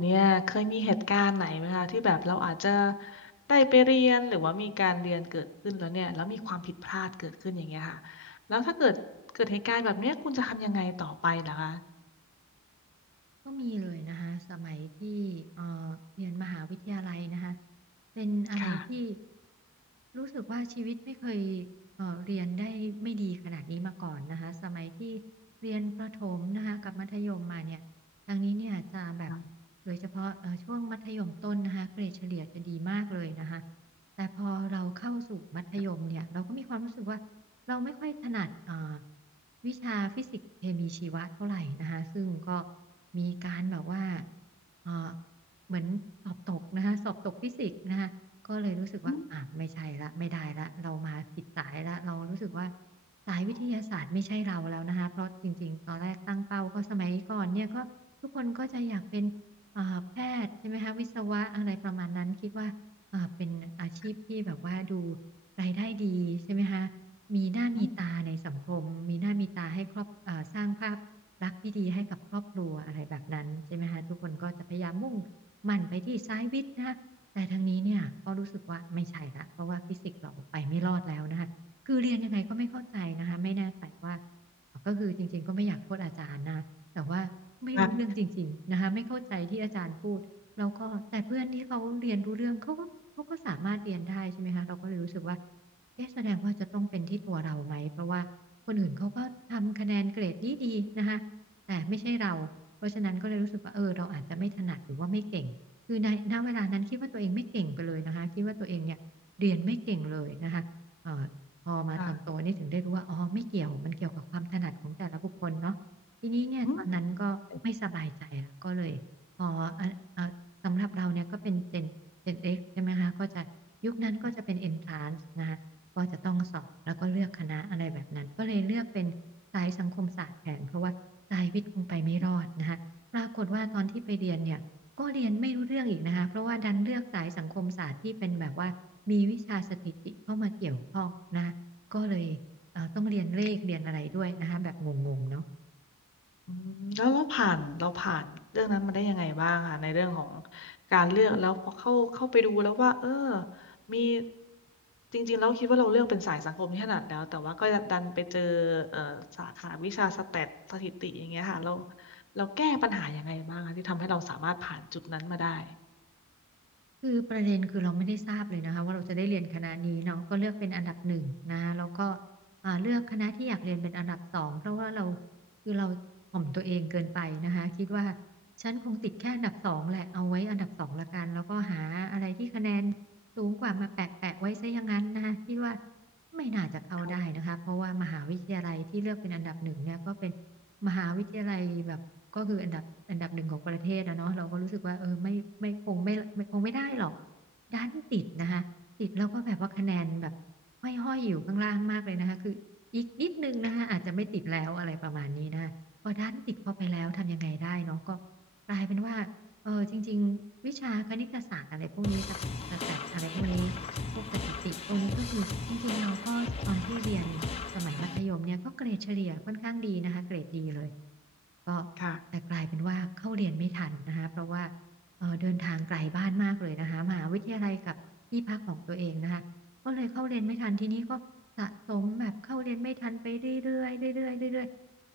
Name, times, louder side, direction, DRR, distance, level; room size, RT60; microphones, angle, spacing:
voice 1, 0.0-9.0 9.3-11.8 18.6-18.9 29.3-29.5 49.0-49.2 67.7-67.9 87.7-87.9 112.0-112.2 116.6-116.8 117.5-117.6 146.5-154.2 155.1-165.7 187.1-187.2 222.0-222.2, left 4 dB, 60° left, 13 dB, 0.7 m, -29 dB
voice 2, 13.5-17.6 18.2-19.2 20.1-21.7 22.0-25.2 25.6-27.8 28.3-29.3 29.9-33.6 34.2-37.2 37.7-39.0 39.6-40.3 40.6-42.6 43.1-44.3 44.8-45.2 45.7-48.1 48.5-51.2 51.6-52.7 53.3-57.9 58.3-59.3 59.7-62.7 63.1-65.2 65.6-66.9 67.3-71.0 71.4-72.1 72.3-75.2 75.6-77.0 77.3-80.0 80.2-81.5 81.9-84.2 84.9-86.6 86.9-87.3 87.6-90.2 90.6-92.9 93.3-95.4 96.0-98.3 98.7-101.2 101.7-102.5 102.8-105.5 105.9-109.0 109.4-110.6 111.0-111.3 111.7-115.7 116.2-117.4 117.6-119.0 119.4-120.3 120.6-121.9 122.3-123.5 123.8-125.6 126.0-129.1 129.5-130.9 131.3-132.8 133.1-134.6 135.0-138.7 139.1-141.5 141.9-142.4 142.7-145.4 167.0-172.2 172.6-175.2 175.7-176.0 176.3-178.1 178.6-182.9 183.4-185.8 186.3-190.3 190.8-192.0 192.3-192.8 193.1-197.1 197.7-198.6 199.0-200.3 200.8-202.6 202.9-205.7 206.0-208.2 208.7-209.3 209.6-212.3 212.7-213.7 214.1-214.3 214.6-217.4 217.7-220.9 221.7-221.9 222.3-224.7 225.2-227.9 228.3-229.4 229.8-231.2 231.6-234.7, right 3 dB, 45° right, 12 dB, 0.6 m, -33 dB
sound 1, 212.0-218.2, left 4 dB, 25° left, 0.4 m, -36 dB
20.5 x 17.5 x 2.9 m, 1.1 s
head